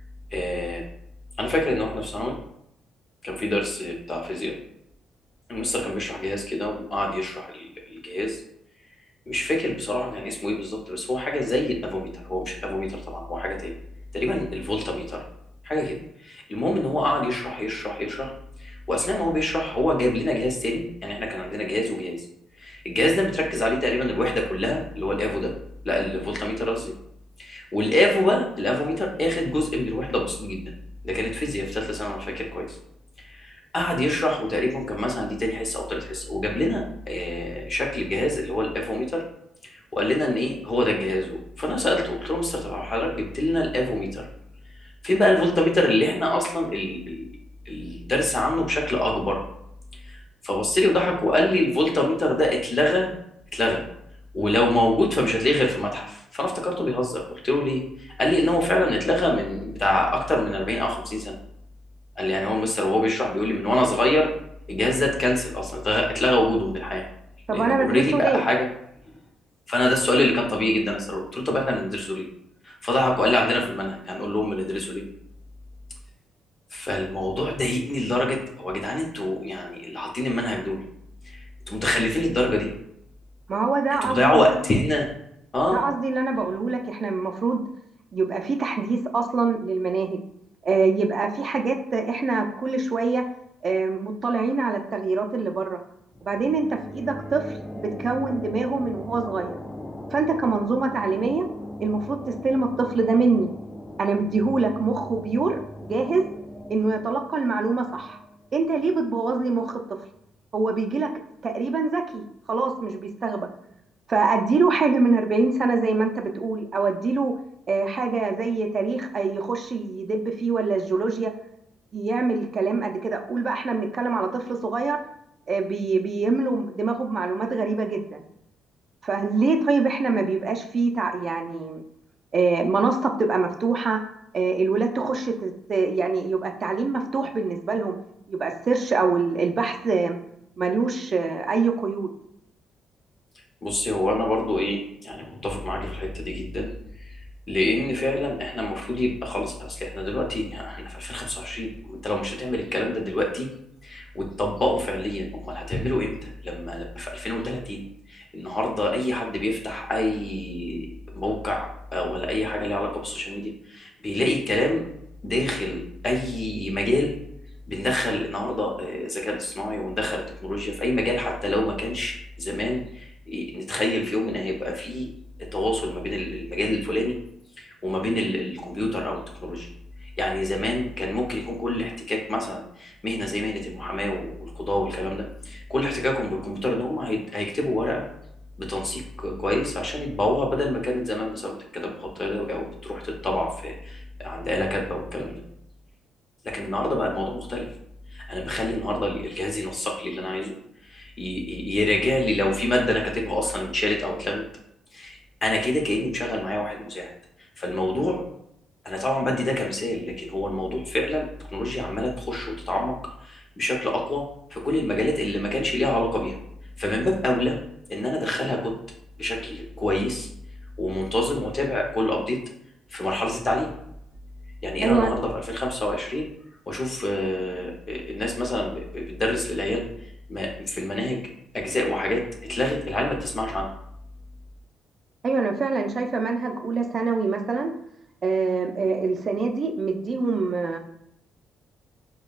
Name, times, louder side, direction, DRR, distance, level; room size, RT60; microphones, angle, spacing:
voice 1, 0.3-0.9 1.4-2.4 3.2-4.5 5.5-8.4 9.3-13.7 14.1-15.2 15.6-18.3 18.6-22.2 22.6-25.5 25.8-26.9 27.4-30.7 31.0-32.8 33.2-39.2 39.6-44.3 44.8-47.3 47.6-49.4 50.0-50.2 50.4-53.1 53.5-53.8 54.3-61.3 62.2-64.3 64.7-67.0 67.5-68.7 69.1-69.2 69.7-72.3 72.6-75.0 76.7-80.8 81.2-82.7 84.0-85.1 85.5-85.8 143.6-146.7 147.1-147.2 147.5-153.5 153.8-157.8 158.1-164.8 165.2-167.1 167.7-175.1 175.4-177.1 177.6-179.7 180.0-188.0 188.6-195.4 196.4-197.7 198.1-200.5 200.8-204.4 204.9-207.1 207.6-208.2 208.8-212.9 213.2-216.4 216.8-217.6 217.9-218.8 219.2-220.3 220.8-222.4 222.9-223.7 224.6-226.3 226.7-231.2 231.5-232.2 232.5-233.7, left 1 dB, 35° left, 0 dB, 0.9 m, -26 dB
voice 2, 67.5-68.4 83.5-84.6 85.7-87.6 88.1-90.2 90.6-93.2 93.6-95.8 96.2-97.5 98.0-99.6 100.1-101.5 101.8-103.5 104.0-105.6 105.9-106.2 106.7-108.2 108.5-109.8 110.5-111.1 111.4-112.2 112.5-113.5 114.1-117.3 117.7-121.3 121.9-125.0 125.5-128.2 129.0-131.8 132.3-134.0 134.3-138.0 138.3-140.2 140.6-142.1 224.8-225.1 235.2-237.7 238.2-240.8, right 4 dB, 45° right, 5 dB, 0.5 m, -24 dB
sound 1, 96.1-109.5, left 1 dB, 15° left, 0.3 m, -39 dB
5.0 x 2.3 x 2.4 m, 0.76 s
cardioid pair, 90°, 0 cm